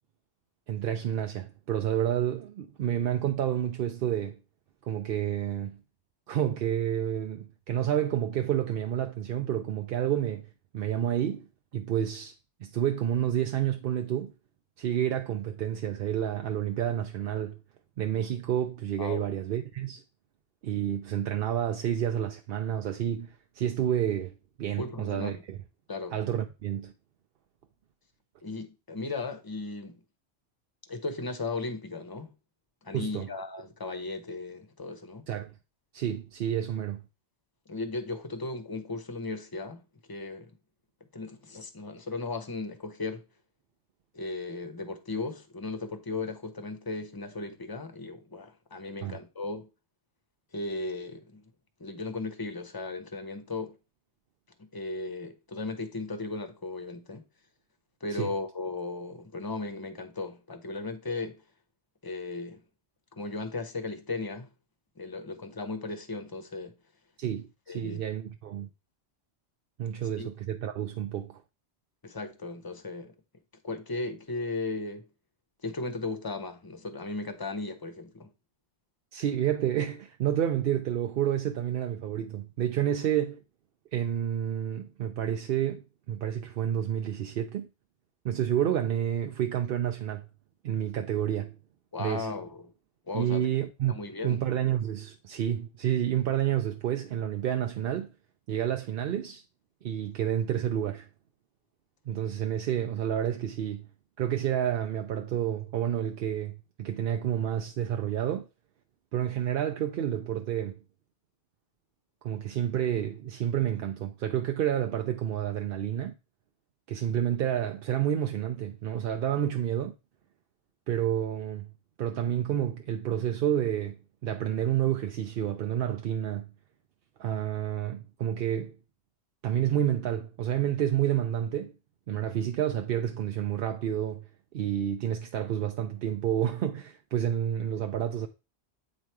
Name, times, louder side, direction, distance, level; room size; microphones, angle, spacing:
voice 1, 0.7-4.4 4.8-5.8 6.3-10.5 10.7-11.5 11.7-12.3 12.6-14.3 14.8-17.6 18.0-20.0 20.6-24.3 24.6-25.6 26.1-26.9 32.9-33.3 35.3-35.5 35.9-37.0 49.0-49.2 58.2-58.3 67.2-68.7 69.8-71.4 79.1-83.4 83.9-87.7 88.2-90.3 90.6-91.6 92.0-92.3 93.1-98.1 98.5-99.4 99.8-101.1 102.1-103.9 104.2-108.5 109.1-110.8 112.2-116.2 116.9-119.9 120.9-121.7 122.0-126.5 127.2-128.8 129.4-131.7 132.1-134.3 134.5-138.3, right 10 dB, 65° right, 0.7 m, -29 dB
voice 2, 24.8-25.4 25.9-26.2 28.4-30.0 30.9-32.3 32.8-35.3 37.7-40.5 41.1-43.2 44.1-49.7 50.5-51.4 51.8-53.8 54.6-57.2 58.0-61.4 62.0-62.6 63.1-64.5 65.0-66.8 67.7-68.0 70.2-70.3 72.0-73.2 73.6-75.1 75.6-78.3 91.9-92.7 93.1-93.5 93.9-94.4, left 3 dB, 20° left, 0.7 m, -36 dB
8.4 x 3.1 x 4.6 m
omnidirectional pair, 1.1 m